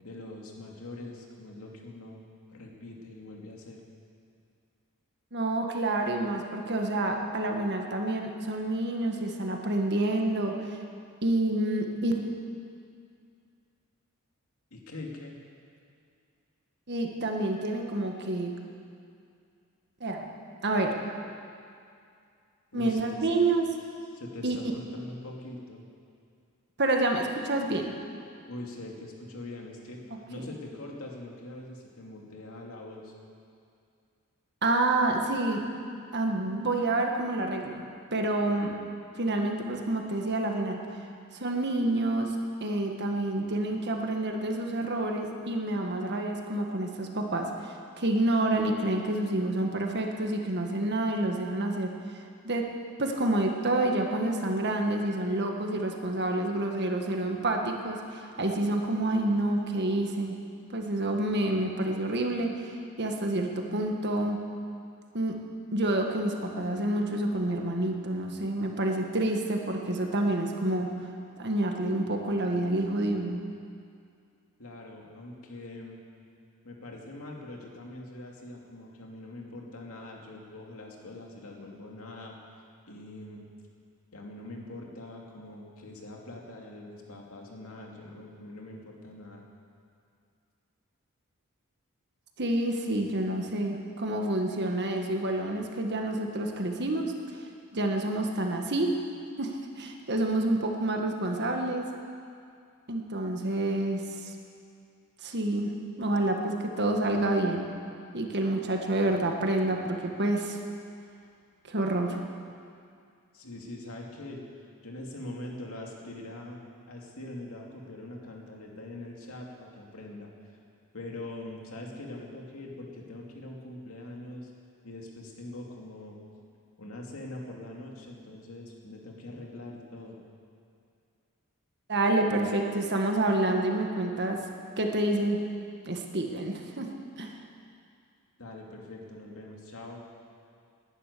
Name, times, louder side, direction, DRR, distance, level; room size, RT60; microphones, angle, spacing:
voice 1, 0.0-3.8 14.7-15.3 22.7-23.3 24.1-25.8 28.5-33.1 74.6-76.0 76.6-82.4 82.9-83.5 84.1-89.4 113.3-120.6 120.9-124.5 124.8-126.2 126.8-130.2 138.4-140.0, left 1 dB, 75° left, -1 dB, 2.6 m, -43 dB
voice 2, 5.3-10.5 11.2-12.1 16.9-18.5 20.0-20.3 20.6-21.0 22.7-23.6 24.4-24.6 26.8-27.9 30.4-30.5 34.6-35.6 36.1-37.8 38.1-38.7 39.2-40.8 41.3-42.3 42.6-51.9 52.4-52.7 53.0-60.4 60.7-62.7 63.0-64.4 65.1-65.4 65.7-70.9 71.4-73.4 92.4-97.1 97.7-98.9 99.4-99.5 99.8-101.8 102.9-104.0 105.2-105.7 106.0-107.7 108.1-110.6 111.7-112.2 131.9-134.4 134.8-135.4 135.9-136.9 137.2-137.3, right 1 dB, 50° right, 2 dB, 1.7 m, -28 dB
19.5 x 11.0 x 6.8 m, 2.4 s
head